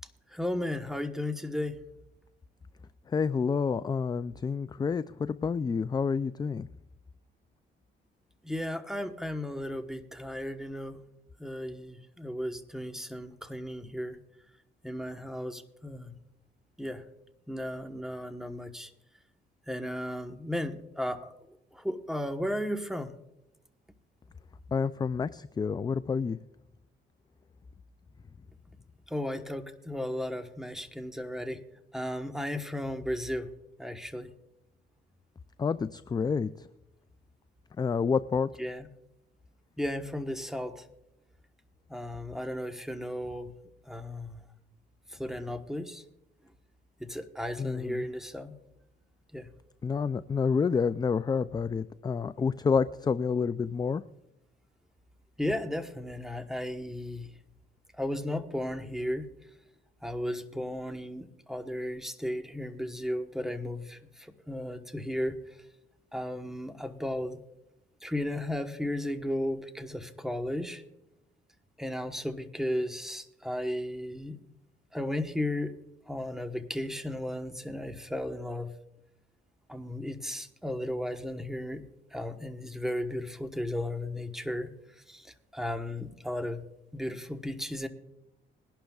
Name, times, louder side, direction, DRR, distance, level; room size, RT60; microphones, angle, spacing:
voice 1, 0.3-1.8 8.4-11.0 11.4-14.2 14.8-16.2 16.8-17.0 17.5-18.9 19.7-23.1 29.1-31.6 31.9-33.5 33.8-34.3 38.6-38.9 39.8-40.8 41.9-43.5 43.9-44.4 45.1-46.0 47.0-48.5 49.3-49.5 55.4-57.3 57.9-59.3 60.0-65.6 66.1-67.4 68.0-70.8 71.8-74.4 74.9-75.7 76.1-78.7 79.7-81.8 82.1-84.7 85.1-86.6 86.9-87.9, left 1 dB, ahead, 6 dB, 1.2 m, -35 dB
voice 2, 3.1-6.7 24.7-26.4 35.6-36.7 37.8-38.5 47.6-48.1 49.8-54.0, left 5 dB, 20° left, 14 dB, 0.3 m, -29 dB
21.0 x 11.5 x 2.4 m, 0.89 s
cardioid pair, 90°, 20 cm